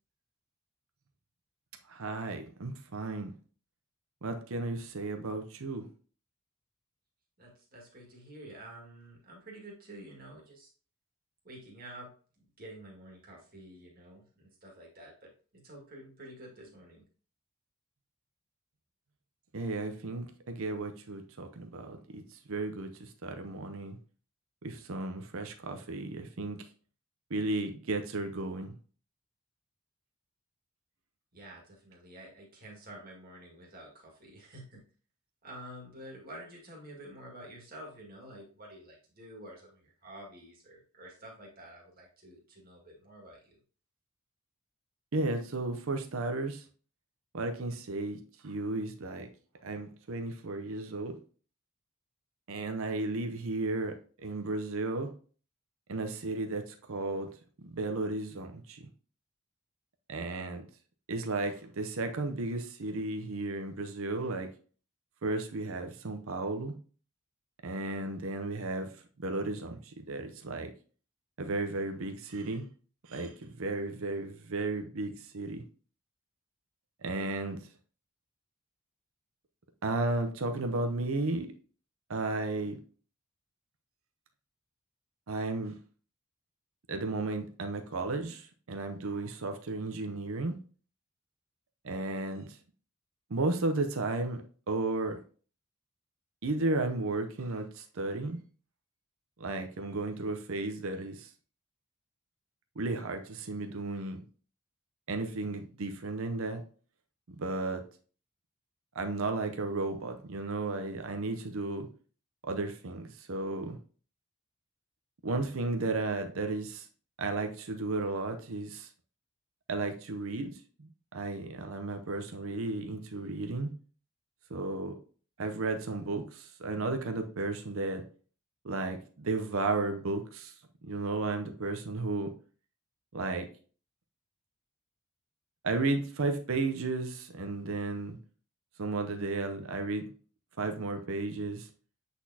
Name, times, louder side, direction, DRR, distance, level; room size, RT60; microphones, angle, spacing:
voice 1, 1.9-3.3 4.2-5.9 19.5-22.2 22.5-24.0 24.6-26.6 27.3-28.7 45.1-46.6 47.3-49.3 49.6-51.2 52.5-54.0 54.2-55.1 55.9-57.3 57.6-58.8 60.1-60.7 61.1-64.5 65.2-66.7 67.6-68.9 69.2-70.7 71.4-72.7 73.1-75.6 77.0-77.6 79.8-81.5 82.1-82.8 85.3-85.7 86.9-90.6 91.8-92.5 93.3-95.2 96.4-98.4 99.4-101.3 102.8-104.2 105.1-106.6 107.4-107.8 108.9-111.9 112.5-113.8 115.2-116.9 117.2-118.9 119.7-120.5 120.8-123.7 124.5-124.9 125.4-128.0 128.6-130.5 130.8-132.3 133.1-133.5 135.6-138.2 138.8-140.1 140.6-141.7, right 2 dB, 65° right, 6 dB, 0.7 m, -34 dB
voice 2, 7.4-10.7 11.4-12.1 12.4-17.0 31.3-34.8 35.4-43.6, right 1 dB, 40° right, -1 dB, 1.9 m, -49 dB
8.0 x 4.2 x 2.8 m, 0.40 s
head